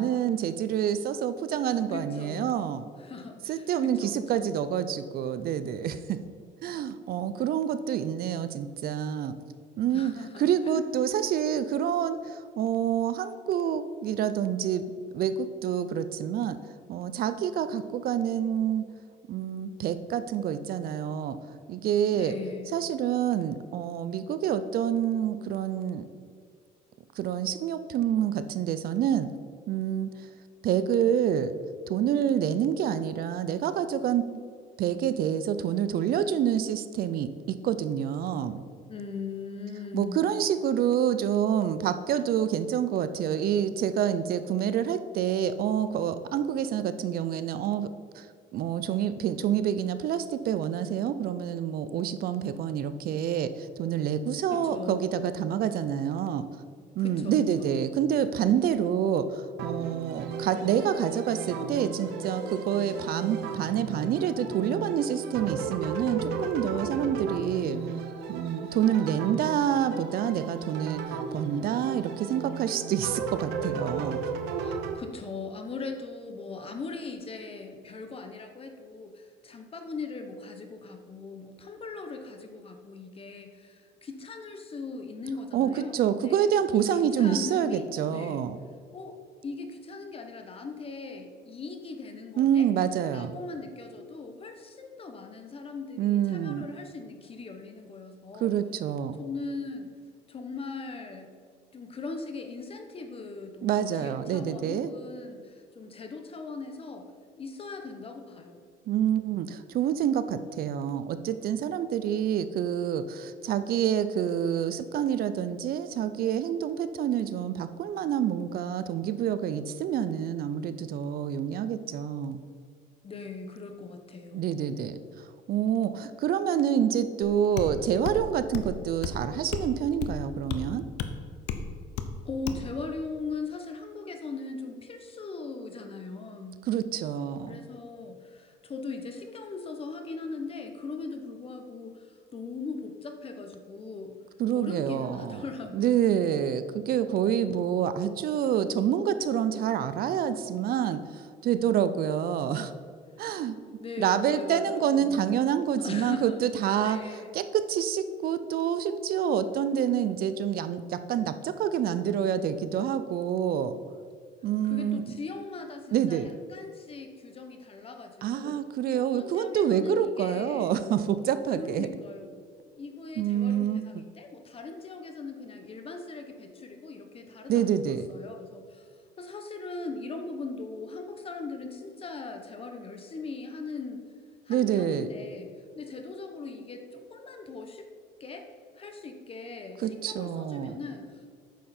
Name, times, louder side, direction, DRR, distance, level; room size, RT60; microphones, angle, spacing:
voice 1, 0.0-2.9 3.5-6.2 6.6-9.3 9.8-16.6 16.9-18.9 19.3-21.4 21.7-22.3 22.7-26.0 27.2-29.3 29.7-30.1 30.6-31.5 31.9-34.4 34.8-38.6 39.9-47.9 48.1-48.3 48.5-56.5 57.0-67.8 68.3-74.3 85.5-88.6 92.4-93.4 96.0-96.7 98.4-99.2 103.6-104.9 108.9-122.4 124.3-130.8 136.7-137.6 144.4-145.4 145.7-152.7 153.2-153.6 154.0-157.0 157.3-163.8 164.4-165.2 165.9-166.3 168.2-171.9 173.2-174.0 177.5-178.1 184.5-185.1 189.8-190.8, right 9 dB, 60° right, 12 dB, 0.5 m, -27 dB
voice 2, 1.9-2.6 3.0-4.6 9.9-10.5 22.1-22.7 38.9-40.2 54.5-55.1 57.0-57.9 74.6-86.4 86.7-86.9 87.1-88.4 88.9-89.2 89.4-92.7 93.1-98.6 99.2-99.9 100.3-101.3 101.7-107.1 107.4-108.6 123.0-124.5 132.2-136.6 137.5-144.2 144.5-145.9 153.8-155.3 155.8-156.5 156.8-157.3 164.6-168.6 168.9-170.8 171.6-172.4 172.7-184.1 184.4-187.9 188.2-188.4 188.8-191.3, left 4 dB, 35° left, 6 dB, 1.1 m, -40 dB
sound 1, 59.6-74.9, right 5 dB, 80° right, 0.9 m, -35 dB
sound 2, 127.2-127.3 127.6-127.7 128.1-128.2 128.5-128.7 129.0-129.2 129.5-129.7 130.0-130.2 130.5-130.6 131.0-131.1 131.5-131.7 132.0-132.1 132.5-132.6, left 7 dB, 90° left, 0.7 m, -32 dB
9.1 x 6.7 x 4.3 m, 2.1 s
cardioid pair, 110°, 17 cm